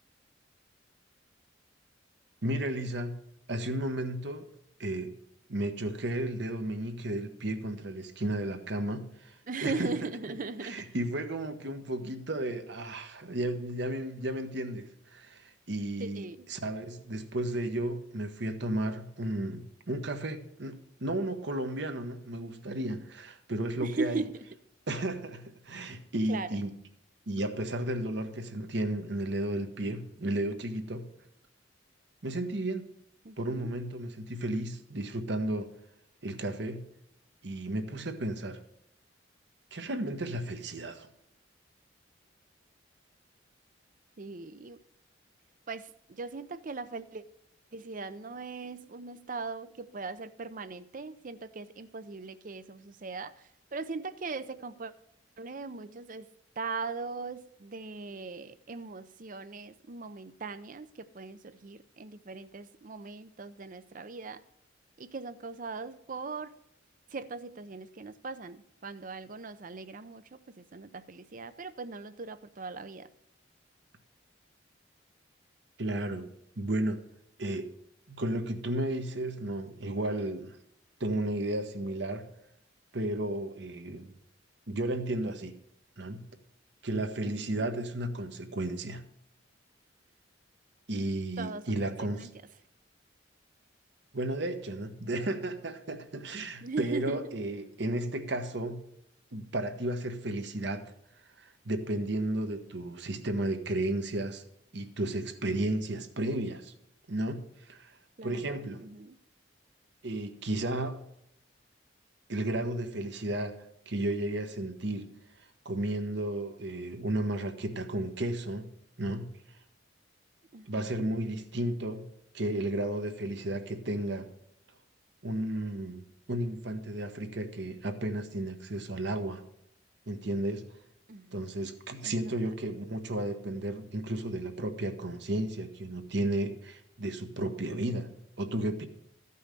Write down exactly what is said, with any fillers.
Mira, Elisa, hace un momento eh, me choqué el dedo meñique del pie contra la esquina de la cama y fue como que un poquito de, ah, ya, ya me, ya me entiendes. Y, Sí, sabes, después de ello me fui a tomar un, un café, n- no uno colombiano, no me gustaría, pero es lo que hay. Y, claro. y, y a pesar del dolor que sentí en, en el dedo del pie, el dedo chiquito, me sentí bien. Por un momento me sentí feliz disfrutando el café y me puse a pensar, ¿qué realmente es la felicidad? Sí, pues yo siento que la felicidad no es un estado que pueda ser permanente, siento que es imposible que eso suceda, pero siento que se compone de muchos estados de emociones momentáneas que pueden surgir en diferentes momentos de nuestra vida y que son causados por ciertas situaciones que nos pasan. Cuando algo nos alegra mucho, pues eso nos da felicidad, pero pues no lo dura por toda la vida. Claro, bueno, eh, con lo que tú me dices, no, igual tengo una idea similar, pero eh, yo la entiendo así, ¿no? Que la felicidad es una consecuencia y, Todos y son la cons- consecuencias. bueno, de hecho, ¿no? Pero eh, en este caso, para ti va a ser felicidad dependiendo de tu sistema de creencias y tus experiencias previas, ¿no? Por Claro. ejemplo, Ujú. eh, quizá el grado de felicidad que yo llegué a sentir comiendo eh, una marraqueta con queso, ¿no? Va a ser muy distinto que el grado de felicidad que tenga un, un infante de África que apenas tiene acceso al agua, ¿entiendes? Entonces, c- siento yo que mucho va a depender incluso de la propia conciencia que uno tiene de su propia vida. ¿O tú qué opinas?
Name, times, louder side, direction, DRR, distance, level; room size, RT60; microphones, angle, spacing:
voice 1, 2.4-3.2 3.5-4.4 4.8-5.1 5.5-9.9 10.6-16.2 16.5-24.2 24.9-26.7 27.3-31.1 32.2-32.8 33.4-35.7 36.2-36.9 37.4-38.6 39.7-41.1 75.8-76.3 76.6-77.0 77.4-77.7 78.1-80.6 81.0-82.3 82.9-84.1 84.7-85.5 86.0-86.2 86.8-89.0 90.9-92.3 94.1-98.9 99.3-100.9 101.4-104.4 104.7-106.7 107.1-108.0 108.2-108.8 110.0-111.0 112.3-115.1 115.6-118.7 119.0-119.3 120.7-122.1 122.3-124.3 125.2-126.0 126.3-129.4 130.1-130.6 131.3-138.9, right 1 dB, 65° right, 7 dB, 1.1 m, -33 dB
voice 2, 9.5-10.8 16.0-16.5 23.8-24.4 26.3-26.6 33.2-33.7 44.2-44.8 45.7-47.2 47.7-54.9 55.4-56.3 56.6-64.4 65.0-66.6 67.1-73.1 87.2-87.7 91.4-92.3 96.6-97.3 108.2-109.2 120.5-121.1 131.1-131.4 132.0-132.5, right 4 dB, 45° right, 13 dB, 0.6 m, -39 dB
13.5 x 5.6 x 6.7 m, 0.77 s
head